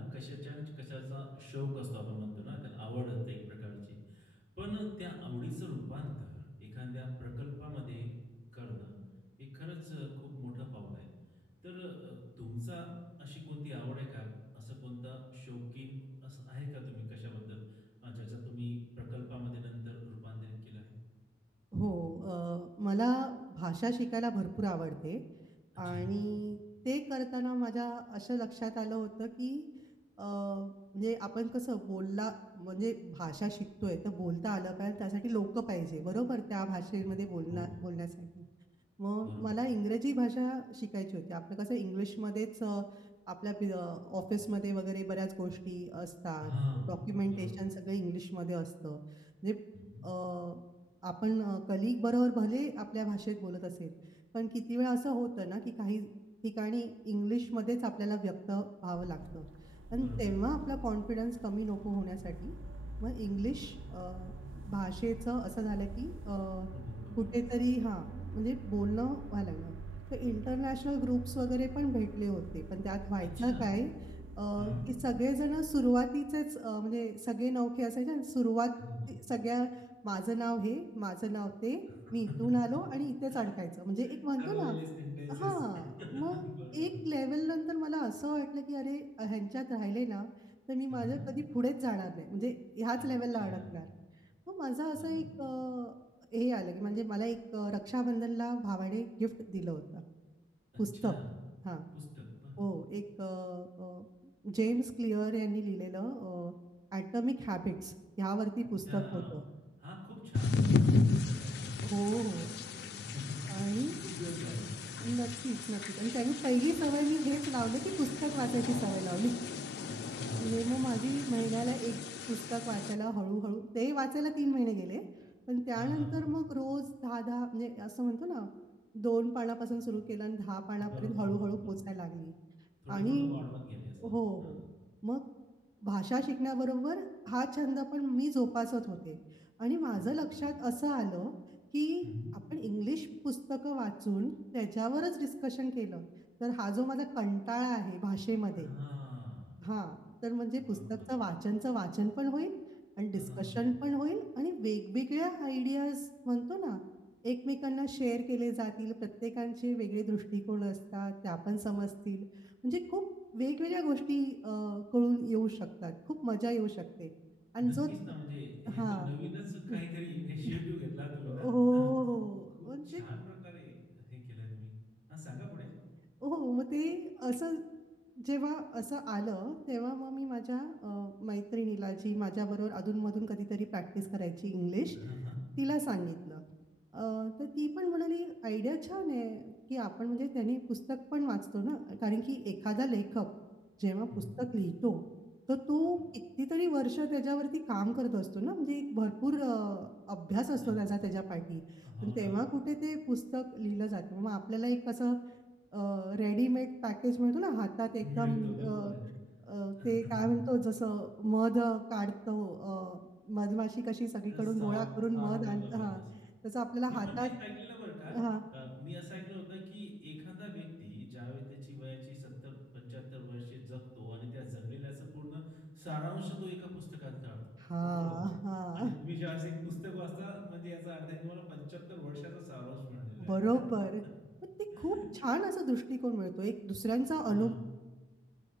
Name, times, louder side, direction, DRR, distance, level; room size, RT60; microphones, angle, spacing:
voice 1, 0.0-8.1 8.5-8.9 9.4-11.0 11.6-12.9 13.2-14.3 14.5-17.6 18.0-21.0 25.8-26.1 37.0-37.1 37.5-37.8 39.2-39.4 46.4-47.7 49.7-50.1 59.9-60.4 63.0-63.2 66.7-67.4 68.9-69.0 73.4-73.7 74.6-74.9 78.8-79.1 81.9-82.0 83.3-83.4 84.0-85.5 86.0-87.0 90.9-91.3 93.0-93.1 93.4-93.8 94.9-95.3 100.7-101.4 101.9-102.6 108.9-109.4 109.8-115.3 119.9-120.9 125.7-126.2 130.8-131.7 132.8-134.1 134.4-134.5 140.3-140.5 142.0-142.3 148.5-149.6 150.6-151.1 153.1-153.5 167.6-171.9 172.6-173.8 174.1-174.7 175.1-175.7 184.9-185.4 194.1-194.4 200.5-200.7 201.8-202.4 208.0-209.1 209.8-210.4 214.3-216.0 216.9-218.2 218.5-227.4 227.8-228.3 228.7-233.4 234.7-235.1 237.3-237.6, left 1 dB, 45° right, -6 dB, 3.5 m, -43 dB
voice 2, 21.7-25.2 25.8-26.6 26.8-29.6 30.2-38.4 39.0-42.8 43.3-46.5 46.9-49.0 49.4-49.6 50.0-50.6 51.0-53.9 54.3-56.1 56.4-59.5 59.9-62.5 63.0-64.3 64.6-66.7 67.2-69.7 70.1-73.9 74.4-74.7 75.0-78.7 79.1-79.7 80.0-81.8 82.1-84.8 85.3-86.4 86.7-90.3 90.7-93.9 94.5-95.9 96.3-100.0 100.8-101.1 101.6-101.9 102.6-104.1 104.4-106.5 106.9-109.4 111.8-112.5 113.5-114.0 115.0-119.6 120.3-122.0 122.3-125.0 125.5-128.5 128.9-132.3 132.9-133.3 134.0-134.6 135.0-135.2 135.8-139.2 139.6-141.3 141.7-142.1 142.5-146.0 146.4-148.7 149.6-150.0 150.2-152.5 153.0-156.8 157.2-158.9 159.2-162.2 162.6-163.0 163.3-165.9 166.2-167.1 167.5-167.9 168.7-169.1 169.7-169.8 170.4-170.6 171.3-173.0 176.2-177.6 178.2-185.0 185.6-186.4 186.9-193.3 193.8-195.0 195.5-196.0 196.4-205.2 205.7-208.9 209.5-213.0 213.3-216.0 216.4-217.3 218.1-218.4 227.6-228.9 233.2-234.0 234.8-235.0 235.2-237.5, right 2 dB, 20° right, 7 dB, 0.3 m, -34 dB
sound 1, 58.9-76.1, right 2 dB, 85° right, 0.5 m, -45 dB
sound 2, 110.3-122.9, left 3 dB, 55° left, 0.4 m, -35 dB
15.0 x 5.1 x 4.9 m, 1.3 s
head